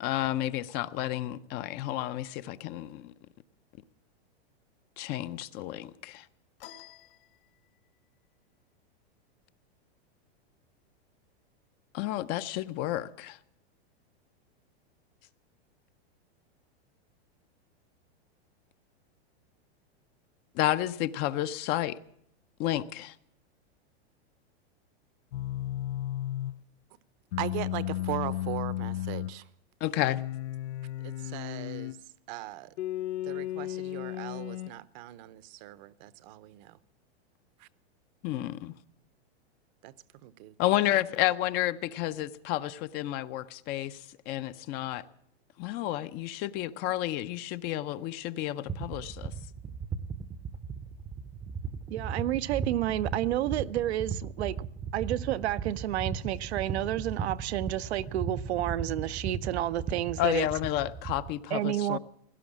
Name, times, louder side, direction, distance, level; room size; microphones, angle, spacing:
voice 1, 0.0-3.1 5.0-6.2 11.9-13.4 20.6-22.0 22.6-23.1 29.8-30.2 38.2-38.7 40.6-44.0 44.3-45.0 45.6-49.3 60.2-62.0, left 14 dB, 30° left, 0.5 m, -31 dB
sound 1, 6.6-8.0, left 12 dB, 55° left, 1.4 m, -51 dB
sound 2, 25.3-26.6 27.3-29.4 30.0-32.0 32.8-34.8, left 13 dB, 85° left, 0.5 m, -34 dB
voice 2, 27.4-29.5 31.0-32.0 32.3-32.7 33.2-36.8 37.6-37.7 40.2-40.5, right 16 dB, 45° right, 0.8 m, -39 dB
sound 3, 48.7-61.3, right 5 dB, 15° right, 0.7 m, -37 dB
voice 3, 51.9-54.7 54.9-60.5 61.5-62.0, right 13 dB, 75° right, 0.7 m, -30 dB
17.5 x 11.5 x 7.3 m
supercardioid pair, 140°, 32 cm